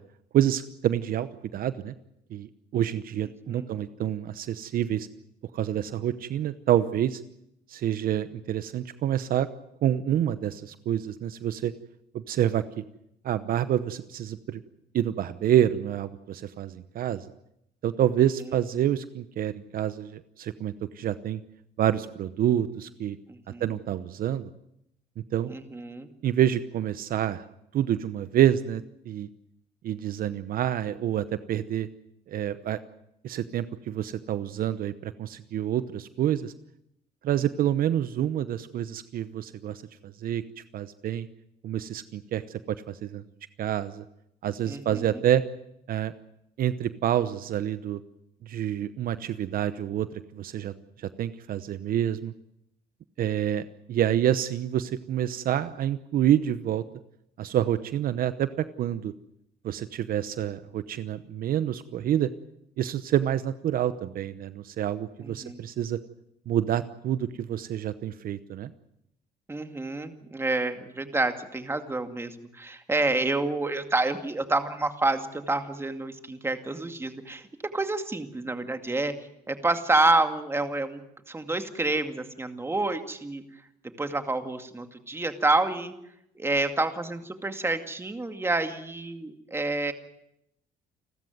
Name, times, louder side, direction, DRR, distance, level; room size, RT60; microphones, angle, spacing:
voice 1, 0.3-1.9 2.3-5.1 5.5-7.2 7.7-9.5 9.8-11.7 12.1-12.8 13.2-14.6 14.9-17.2 17.8-21.4 21.8-23.2 23.6-24.5 25.3-25.5 26.2-27.5 27.7-29.3 29.8-31.9 32.3-32.8 33.2-36.5 37.2-40.4 40.7-41.3 41.6-43.2 43.6-44.0 44.4-45.4 45.9-46.1 46.6-48.0 48.4-50.7 51.0-52.3 53.2-56.8 57.4-59.1 59.6-62.3 62.8-66.0 66.5-68.7, right 11 dB, 60° right, 13 dB, 0.9 m, -27 dB
voice 2, 23.3-23.7 25.5-26.1 44.6-45.2 65.2-65.6 69.5-77.4 77.7-79.1 79.5-81.0 81.3-83.4 84.0-85.9 86.4-89.9, right 2 dB, 15° right, 7 dB, 2.3 m, -28 dB
29.5 x 13.5 x 9.4 m, 0.81 s
cardioid pair, 110°, 17 cm